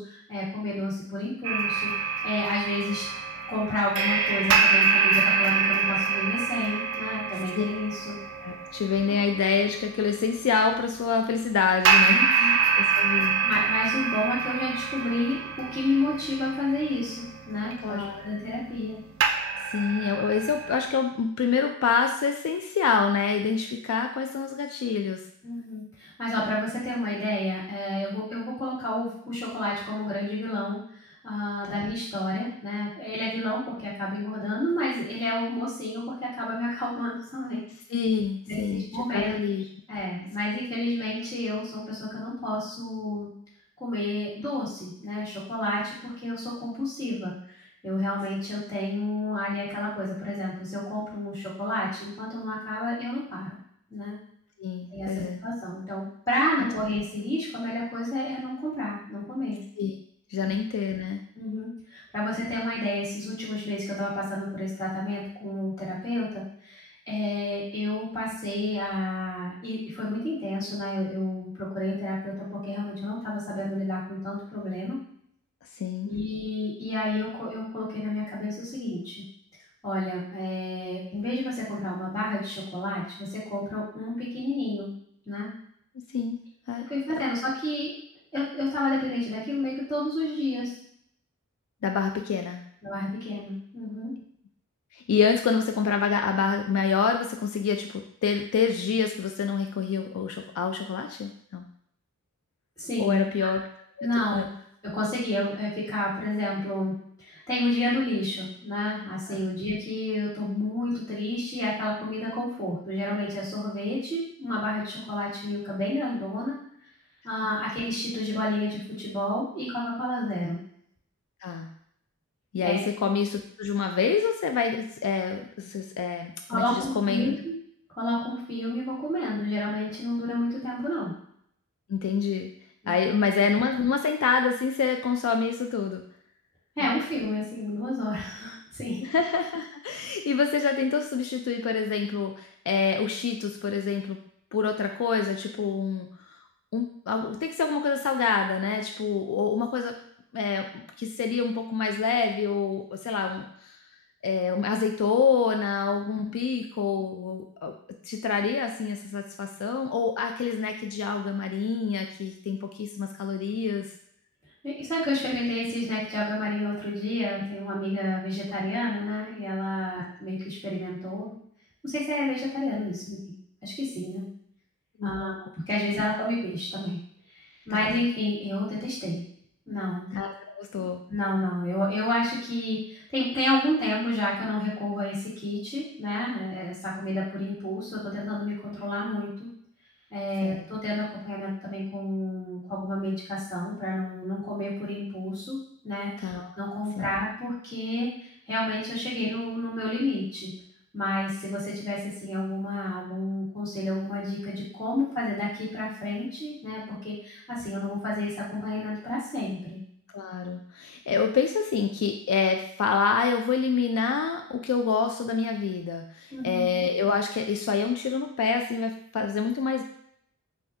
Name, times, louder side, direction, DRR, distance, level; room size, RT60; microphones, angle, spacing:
voice 1, 0.0-1.9 2.2-3.0 3.5-8.2 12.1-12.5 13.4-19.0 25.4-30.8 31.2-37.6 38.5-39.3 39.9-43.3 43.8-47.3 47.8-53.6 53.9-54.2 54.9-59.6 60.4-60.6 61.3-75.0 76.1-79.2 79.8-84.9 85.2-85.5 86.9-87.9 88.3-90.7 92.8-94.1 102.8-103.5 104.0-104.5 104.9-106.9 107.2-116.5 117.2-120.6 122.6-122.8 126.5-127.5 128.0-131.1 132.8-133.2 136.8-139.0 156.1-156.3 164.6-171.4 171.8-173.3 173.6-174.3 175.0-177.0 177.7-179.2 179.7-180.1 180.7-185.2 185.4-189.5 190.1-195.6 195.8-196.3 196.6-198.1 198.5-200.5 200.9-209.8 216.3-216.7, left 1 dB, 15° left, -8 dB, 1.6 m, -30 dB
sound 1, 1.4-10.2 11.8-18.9 19.2-20.9, right 5 dB, 60° right, 0.4 m, -25 dB
voice 2, 8.4-13.4 17.8-18.4 19.7-25.2 31.6-31.9 37.9-39.7 54.6-55.4 56.6-56.7 59.8-60.0 60.3-61.2 75.8-76.1 86.1-86.4 86.7-86.9 91.8-92.6 95.1-101.6 103.0-103.7 104.0-104.1 104.3-104.5 109.3-109.4 121.4-121.7 122.5-127.4 131.9-132.5 132.9-136.0 136.8-136.9 139.0-144.2 144.5-146.1 146.7-150.0 150.3-153.7 154.2-157.7 158.1-163.9 169.9-170.0 175.0-175.4 177.7-177.9 180.1-181.0 190.4-190.7 196.2-196.5 197.0-197.1 210.1-219.8, left 6 dB, 70° left, 5 dB, 0.3 m, -27 dB
5.5 x 2.3 x 2.7 m, 0.67 s
head